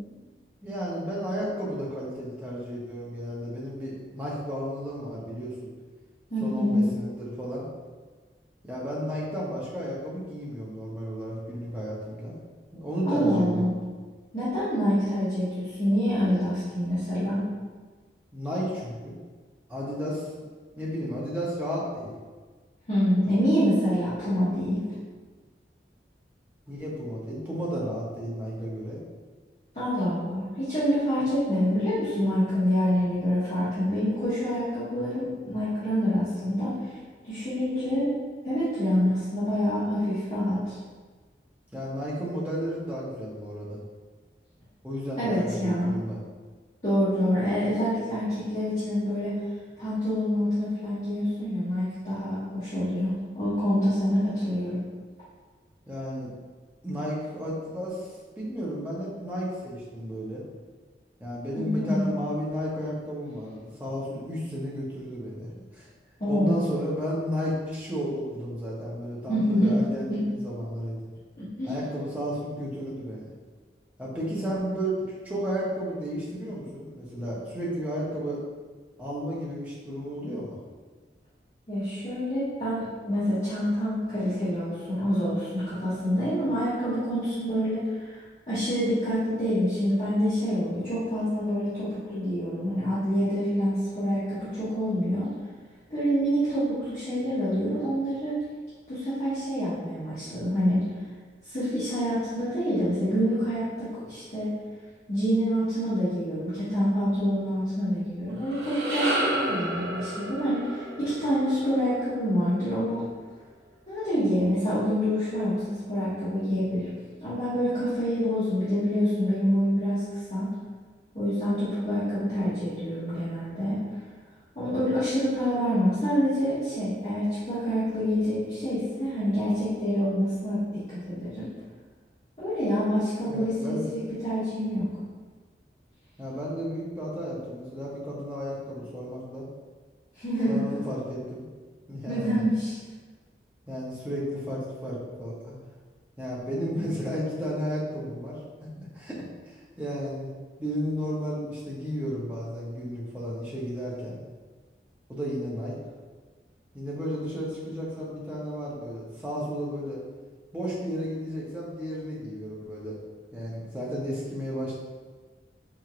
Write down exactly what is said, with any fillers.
Yani ben ayakkabı da kaliteli tercih ediyorum genelde. Benim bir Nike bağımlılığım var biliyorsun. Hı Son on beş hı. senedir falan. Ya ben Nike'dan başka ayakkabı giymiyorum normal olarak günlük hayatımda. Onu Allah tercih Allah. ediyorum. Neden Nike tercih ediyorsun? Niye Adidas değil mesela? Nike çünkü. Adidas ne bileyim Adidas rahat değil. Hı. E niye mesela Puma değil? Niye Puma değil? Puma da rahat değil Nike'a göre. Allah Allah. Hiç öyle fark etmedim biliyor musun Nike'ın diğerlerine göre farkını? Benim koşu ayakkabılarım Nike'lardır aslında. Düşününce evet yani aslında bayağı hafif rahat. Yani Nike'ın modelleri daha güzel bu arada. O yüzden Evet tercih ya. ediyorum ben. Doğru doğru. E, özellikle erkekler için böyle pantolonun altına falan giyiyorsun ya Nike daha hoş oluyor. O konuda sana katılıyorum. Yani Nike, Adidas bilmiyorum ben hep Nike seçtim böyle. Yani Hı benim bir hı. tane mavi Nike ayakkabım vardı. Sağ olsun üç sene götürdü beni. Ondan Oo. sonra ben Nike kişi oldum zaten böyle tam böyle ergenliğimin zamanlarıydı. Ayakkabı sağ olsun götürdü beni. Ya peki sen böyle çok ayakkabı değiştiriyor musun? Mesela sürekli bir ayakkabı alma gibi bir şey durumu oluyor mu? Ya şöyle ben mesela çantam kaliteli olsun, az olsun kafasındayım ama ayakkabı konusu böyle aşırı dikkatli değilim. Şimdi bende şey oluyor, çok fazla böyle topuklu giyiyorum. Hani adliyede filan spor ayakkabı çok olmuyor. Böyle minik topukluk şeyler alıyorum. Onları bu sefer şey yapmaya başladım. Hani sırf iş hayatında değil de mesela günlük hayatta işte jean'in altına da giyiyorum. Keten pantolonun altına da giyiyorum. Öyle topuklu ayakkabı giymeye başladım. Hani iki tane spor ayakkabım vardır ama nadir giyerim. Mesela o gün duruş var mısın spor ayakkabı giyebilirim. Ama ben böyle kafayı bozdum. Bir de biliyorsun benim boyum biraz kısa. O yüzden topuklu ayakkabı tercih ediyorum genelde. Ama böyle aşırı para vermem. Sadece şey, eğer çıplak ayakla giyecek bir şeyse hani gerçek deri olmasına dikkat ederim. Öyle ya, başka böyle Evet ben spesifik bir tercihim yok. ya ben de büyük bir hata yaptım. Mesela bir kadına ayakkabı sormakla şu an onu fark ettim. Yani Nedenmiş? yani sürekli farklı farklı falan. Yani benim mesela iki tane ayakkabım var. Yani birini normal işte giyiyorum bazen günlük falan işe giderken. O da yine Nike. Yine böyle dışarı çıkacaksam bir tane var böyle. Sağa sola böyle boş bir yere gideceksem diğerini giyiyorum böyle. Yani zaten eskimeye başladı.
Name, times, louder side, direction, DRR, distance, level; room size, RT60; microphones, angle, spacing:
voice 1, 0.6-5.7 6.4-7.7 8.6-12.4 12.7-13.8 18.3-19.1 19.7-20.3 20.8-22.1 26.7-29.0 41.7-43.8 44.8-46.2 55.9-56.3 56.8-60.4 61.2-65.9 66.2-71.0 71.6-73.3 74.0-78.4 79.0-80.6 133.2-133.9 136.2-139.5 140.5-141.4 141.9-142.4 143.7-145.6 146.2-148.7 148.9-150.3 150.6-154.2 155.1-155.8 156.7-160.0 160.5-163.0 163.3-164.8, equal, 10° right, -7 dB, 0.8 m, -33 dB
voice 2, 6.3-6.9 13.0-13.7 14.3-17.4 22.9-24.8 29.7-36.9 37.2-38.1 38.4-40.8 45.2-45.9 46.8-49.3 49.8-54.8 61.5-62.1 66.2-66.6 69.3-69.8 70.1-70.2 71.4-71.7 81.7-88.2 88.5-95.3 95.9-98.4 98.9-100.8 101.4-104.5 105.1-113.0 113.9-116.9 117.2-120.0 120.3-120.5 121.1-123.8 124.5-131.5 132.4-134.9 140.1-140.6 142.1-142.8 146.7-146.9, equal, 40° left, -15 dB, 1.3 m, -26 dB
sound 1, 108.3-112.8, right 1 dB, 70° right, 0.6 m, -31 dB
4.2 x 3.0 x 2.5 m, 1.4 s
head